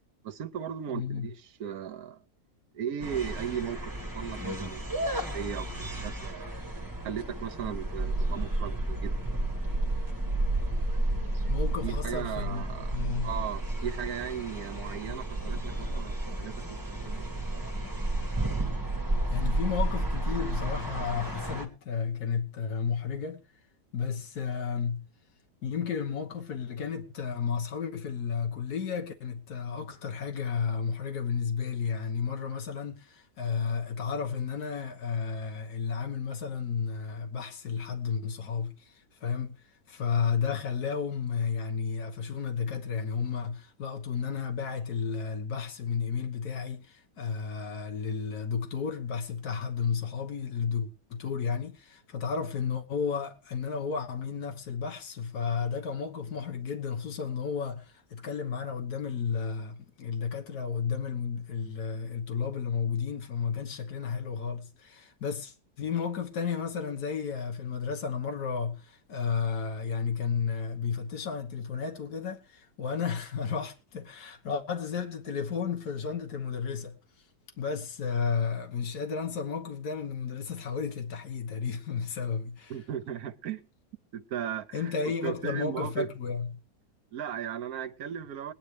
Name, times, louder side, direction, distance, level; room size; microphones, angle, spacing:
voice 1, 0.2-2.2 2.7-4.8 5.2-6.5 7.0-9.4 11.8-17.3 82.7-83.6 84.1-84.9 85.2-86.1 87.1-88.5, right 9 dB, 70° right, 1.3 m, -37 dB
voice 2, 0.9-1.3 11.5-12.6 12.9-13.3 19.3-23.4 23.9-25.1 25.6-39.6 39.9-77.0 77.6-82.7 84.7-86.5, left 6 dB, 75° left, 1.8 m, -32 dB
sound 1, 3.0-21.7, right 1 dB, 10° right, 2.1 m, -32 dB
20.5 x 9.9 x 3.3 m
omnidirectional pair, 1.7 m